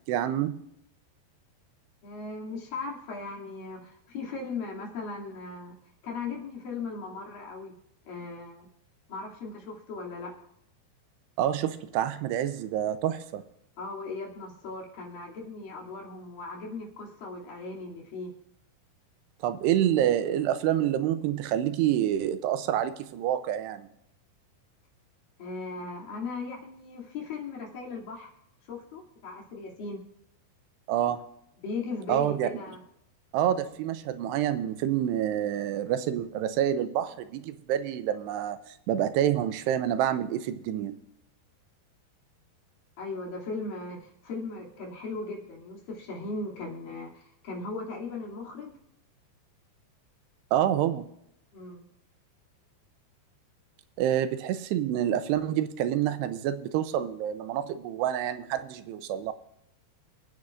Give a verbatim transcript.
احكي عنه. آه، مش عارفة يعني. في فيلم مثلا، آه، كان عاجبني فيلم الممر قوي. آه، معرفش انت شفته ولا لا. اه شفته، بتاع احمد عز ده تحفة. اه، وإياد نصار كان عاجبني أدوارهم وعاجبني القصة والأغاني اللي فيه. طب ايه ال- إيه الافلام اللي ممكن تخليكي تأثر عليكي في الواقع يعني؟ آه، أنا يعني في فيلم رسائل البحر شفته بتاع آسر ياسين. اه. بيجي في اه بالي ده. كده. اه ده في مشهد معين من فيلم آه، رسل رسائل البحر بيجي في بالي لما ببقى تايه ومش فاهم انا بعمل ايه في الدنيا. ايوه، ده فيلم فيلم كان حلو جدا. يوسف شاهين كان كان هو تقريبا المخرج. اه هو. مم. آه، بتحس ان الافلام دي بتكلمنا احنا بالذات، بتوصل لمناطق جوانا يعني محدش بيوصل لها.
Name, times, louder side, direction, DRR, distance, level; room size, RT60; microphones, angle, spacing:
voice 1, 0.1-0.6 11.4-13.4 19.4-23.9 30.9-31.2 32.1-32.5 33.3-38.6 38.9-41.0 50.5-51.0 54.0-59.3, right 11 dB, 85° right, 11 dB, 2.9 m, -27 dB
voice 2, 2.0-5.8 6.0-7.7 8.0-8.7 9.1-10.3 13.8-18.3 25.4-28.3 28.7-30.0 31.6-32.8 43.0-48.7 51.5-51.8, left 3 dB, 55° left, -2 dB, 4.4 m, -38 dB
29.0 x 9.7 x 2.6 m, 0.77 s
omnidirectional pair, 4.8 m